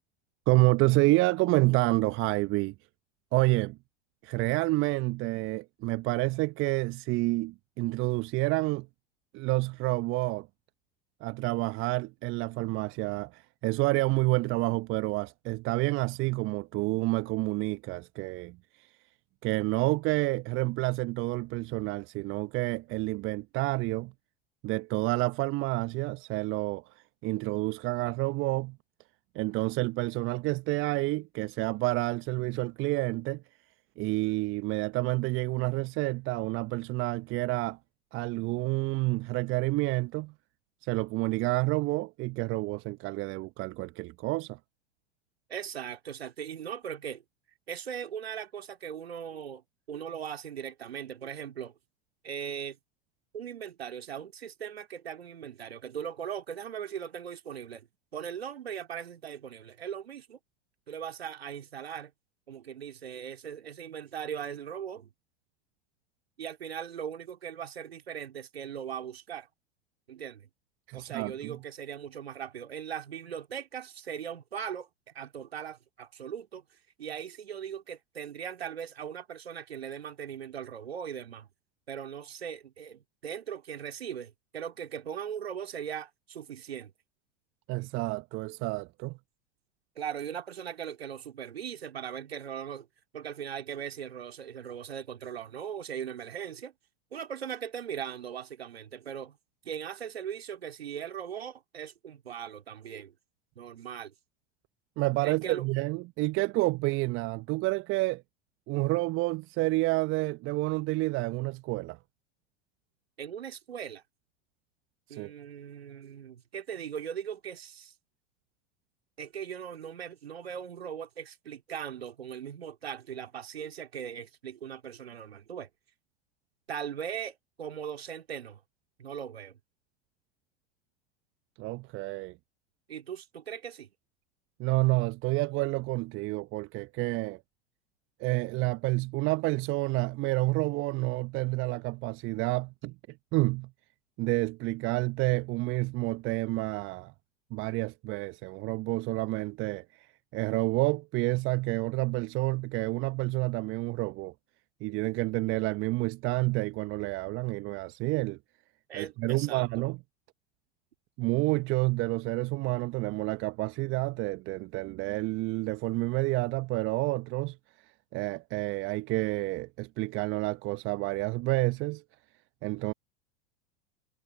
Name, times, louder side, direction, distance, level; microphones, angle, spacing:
voice 1, 0.5-2.7 3.3-3.8 4.2-8.9 9.3-10.5 11.2-18.9 19.4-24.1 24.6-28.8 29.3-33.4 34.0-37.8 38.1-40.3 40.8-44.6 70.9-71.6 87.7-89.2 105.0-108.2 108.7-112.0 115.1-115.3 131.6-132.3 134.6-137.4 138.2-142.9 143.3-143.7 144.2-147.1 147.5-154.3 154.8-158.4 158.9-160.0 161.2-167.6 168.1-172.0 172.6-172.9, right 22 dB, 40° right, 1.2 m, -29 dB
voice 2, 45.5-47.2 47.7-51.7 52.2-52.8 53.3-57.9 58.1-60.4 60.9-62.1 62.5-65.1 66.4-69.5 70.1-70.5 70.9-74.9 75.1-76.6 77.0-81.5 81.9-86.9 90.0-92.9 93.1-96.7 97.1-99.4 99.6-103.1 103.6-104.1 105.2-105.7 113.2-114.0 115.1-117.9 119.2-125.7 126.7-128.6 129.0-129.6 132.9-133.9 158.9-159.6, right 8 dB, 70° right, 2.6 m, -39 dB
figure-of-eight pair, 85°, 31 cm